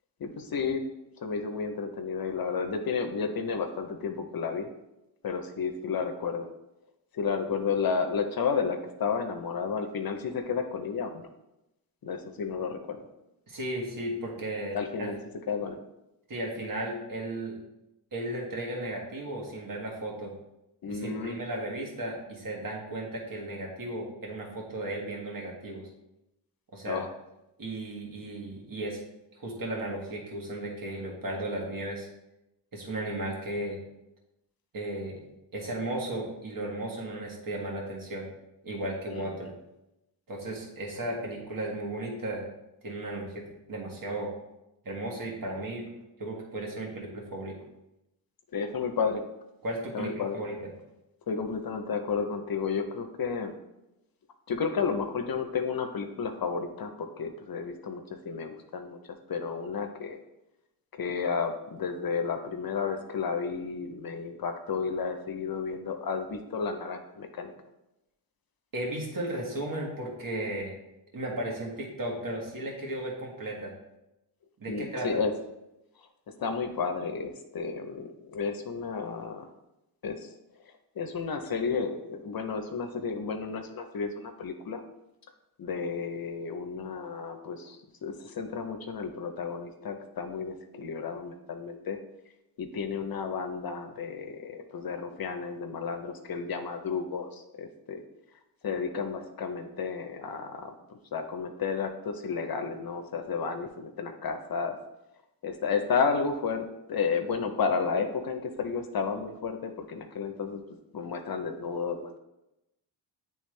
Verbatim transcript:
Y pues sí, se me hizo muy entretenida y la verdad, ya tiene, ya tiene bastante tiempo que la vi, pero sí, sí la recuerdo. Sí la recuerdo. La, la chava de la que estaba enamorado, al final sí se queda con ella o no. Eso sí no lo recuerdo. Sí, sí, Al porque final al, sí se queda con él. sí, al final él, él le entrega el negativo sin ver la foto y se Mm, imprime la revista y se dan cuenta que el negativo era una foto de él viendo negativos. O sea, oh, y, y, y es justo la analogía que usan de que el leopardo de las nieves es un animal que eh, es hermoso y lo hermoso no necesita llamar la atención, igual que Water. mm, Entonces, esa película es muy bonita, tiene una analogía demasiado hermosa y para mí, yo creo que podría ser mi película favorita. sí, está muy padre, ¿Cuál es tu está muy película padre. favorita? Estoy completamente de acuerdo contigo. Yo creo que, yo creo que a lo mejor yo no tengo una película favorita porque pues he visto muchas y me gustan muchas, pero una que, que ah, desde la primera vez que la vi me impactó y la he seguido viendo. ¿Has visto La Naranja Mecánica? He visto el resumen porque me apareció en TikTok, pero sí la he querido ver completa. ¿De qué Mm, sí, trata? es, está muy padre. Este, mm, es una, es, es una serie, bueno, es una serie, bueno, no es una serie, es una película de una, pues se, se centra mucho en el protagonista que está muy desequilibrado mentalmente y tiene una banda de, pues de rufianes, de malandros que él llama drugos, este, se dedican básicamente a, pues, a cometer actos ilegales, ¿no? O sea, se van y se meten a casas. Está, está algo fuerte, eh, bueno, para la época en que salió estaba muy fuerte porque en aquel entonces pues muestran desnudos,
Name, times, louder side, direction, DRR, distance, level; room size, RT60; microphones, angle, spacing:
voice 1, 0.2-0.9 1.2-4.7 5.2-6.5 7.1-11.3 12.0-13.0 14.7-15.2 15.5-15.8 20.8-21.4 26.8-27.1 39.3-39.5 48.5-49.2 49.9-50.4 51.3-53.5 54.5-59.0 59.3-60.2 61.0-67.5 74.7-75.3 76.4-79.5 80.0-80.3 80.6-84.8 85.6-92.0 92.6-98.0 98.6-104.8 105.4-110.6 110.9-112.2, left 5 dB, 50° left, 6 dB, 0.7 m, -32 dB
voice 2, 13.5-15.1 16.3-17.6 18.1-20.3 20.9-25.9 26.7-27.0 27.6-29.0 29.3-32.1 32.7-33.8 34.7-35.2 35.5-38.3 38.6-39.5 40.3-42.5 42.8-44.3 44.8-45.9 46.2-47.6 49.6-50.7 68.7-70.7 71.1-73.7 74.6-75.2, right 1 dB, 45° right, -1 dB, 1.9 m, -35 dB
8.6 x 3.4 x 3.2 m, 0.91 s
cardioid pair, 55°, 45 cm